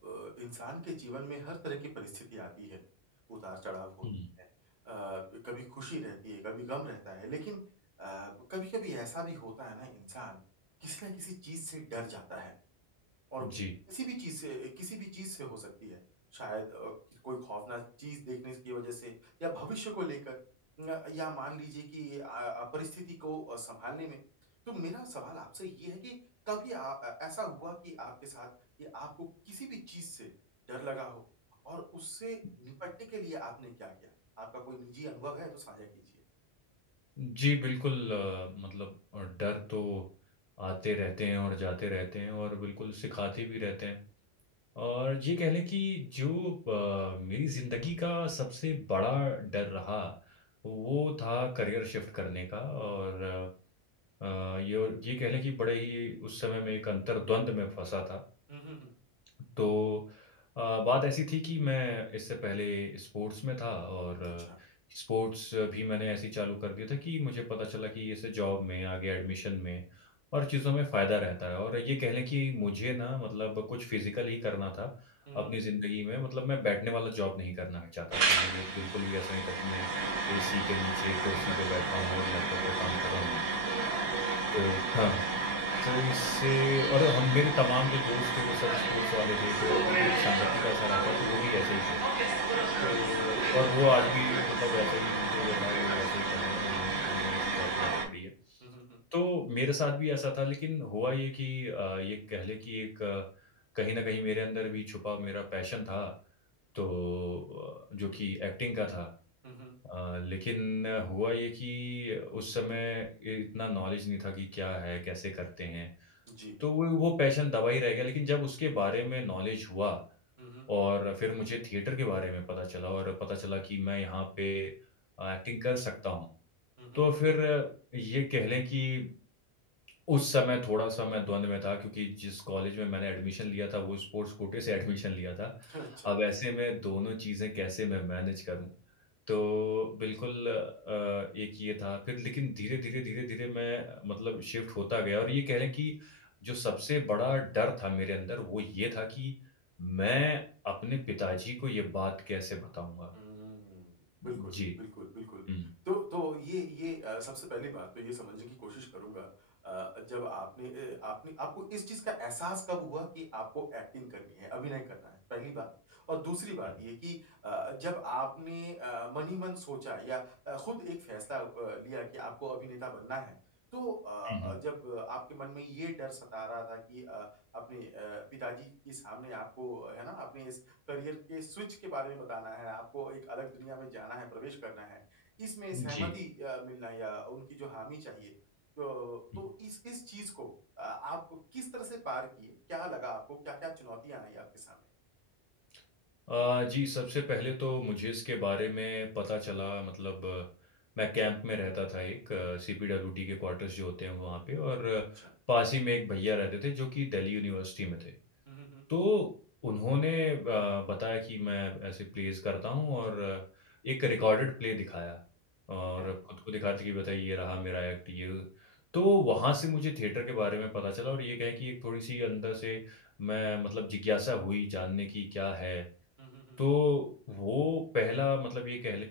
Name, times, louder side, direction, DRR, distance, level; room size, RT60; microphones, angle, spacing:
voice 1, 0.0-2.8 3.3-4.0 4.8-7.6 8.0-10.4 10.8-12.5 13.3-13.5 13.9-16.0 16.3-16.9 17.2-20.4 20.8-24.2 24.7-26.1 26.5-28.5 28.8-29.1 29.4-30.3 30.7-31.2 31.6-34.1 34.4-36.0 58.5-58.9 64.2-64.6 75.3-75.5 83.7-84.4 92.3-93.2 98.6-99.0 109.4-109.7 116.3-116.5 120.4-120.7 126.8-127.0 135.7-135.9 153.1-154.0 154.2-155.4 155.9-159.3 159.6-173.3 173.7-177.3 177.5-180.6 180.9-188.3 188.8-190.5 190.8-191.2 191.5-194.6 208.5-208.8 216.0-216.1 226.2-226.6, right 1 dB, 45° right, -2 dB, 1.6 m, -41 dB
voice 2, 13.4-13.7 37.2-40.0 40.6-44.0 44.8-53.5 54.2-58.2 59.6-64.5 64.9-83.4 84.5-85.5 85.8-92.0 92.8-98.6 99.1-103.2 103.7-106.1 106.7-109.1 109.8-115.9 116.6-120.0 120.7-124.7 125.2-126.3 126.9-129.1 130.1-135.8 136.0-138.7 139.3-149.3 149.8-150.4 150.6-153.1 154.4-154.7 155.5-155.7 174.3-174.6 185.7-186.1 196.3-200.5 201.0-208.1 208.9-209.3 209.6-215.2 215.7-225.8 226.6-229.0, left 3 dB, 45° left, 2 dB, 0.6 m, -33 dB
sound 1, 78.1-98.1, right 3 dB, 65° right, 1.1 m, -31 dB
4.0 x 2.7 x 3.7 m, 0.39 s
omnidirectional pair, 1.1 m